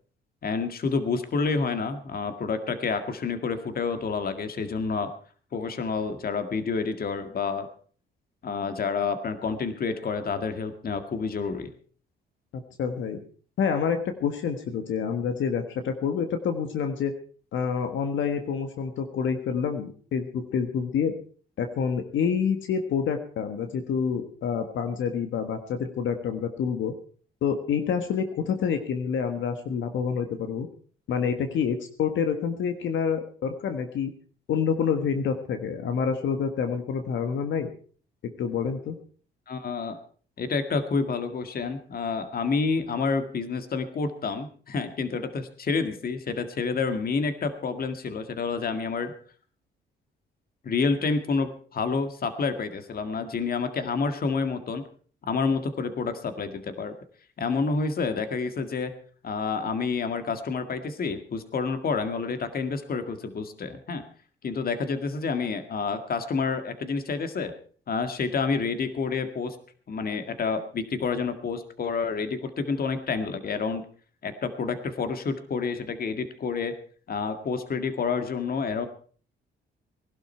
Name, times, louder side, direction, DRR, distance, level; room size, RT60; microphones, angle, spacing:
voice 1, 0.4-5.1 5.5-7.7 8.4-11.7 39.5-40.0 40.4-49.1 50.6-54.8 55.2-56.9 57.4-58.9 59.2-64.0 64.4-67.5 67.9-69.6 69.9-73.9 74.2-76.8 77.1-78.9, left 4 dB, 50° left, 9 dB, 2.0 m, -29 dB
voice 2, 12.5-13.2 13.6-17.1 17.5-21.1 21.6-26.9 27.4-30.7 31.1-34.1 34.5-37.7 38.2-39.0, left 6 dB, 75° left, 7 dB, 1.6 m, -27 dB
19.5 x 12.0 x 4.5 m, 0.44 s
cardioid pair, 90°, 20 cm